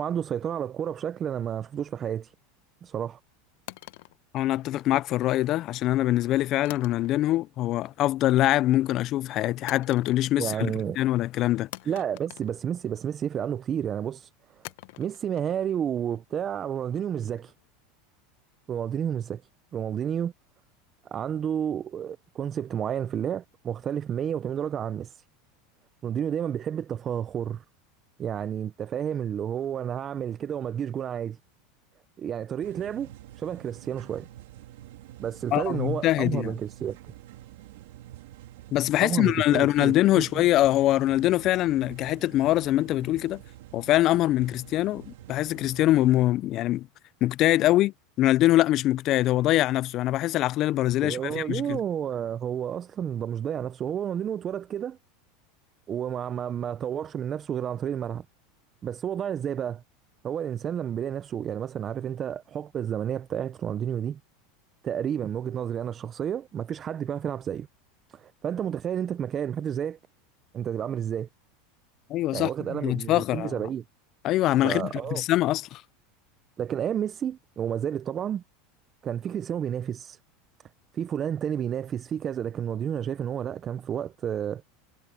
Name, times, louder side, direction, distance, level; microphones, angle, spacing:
voice 1, 0.0-2.3 2.8-3.2 10.4-11.0 11.9-14.3 14.6-14.7 15.0-17.5 18.7-19.4 19.7-20.3 21.0-25.2 26.0-27.6 28.2-31.4 32.2-33.1 33.4-34.3 35.2-37.0 39.0-40.2 51.0-55.0 55.9-58.2 58.8-59.8 60.2-64.2 64.8-67.7 68.1-70.0 70.5-71.3 72.3-73.8 74.6-75.2 76.6-78.4 79.0-80.2 80.9-84.6, right 9 dB, 30° right, 0.6 m, -31 dB
sound 1, 3.7-5.1 6.7-7.5 7.8-8.3 9.7-10.6 10.9-11.0 11.7-13.2 14.6-17.7, left 19 dB, 70° left, 1.0 m, -47 dB
voice 2, 4.3-11.7 35.5-36.5 38.7-43.4 43.7-46.9 47.2-51.8 72.1-73.6 74.2-75.8, left 15 dB, 45° left, 0.3 m, -24 dB
sound 2, 32.6-46.3, right 14 dB, 80° right, 3.4 m, -47 dB
supercardioid pair, 125°, 0 cm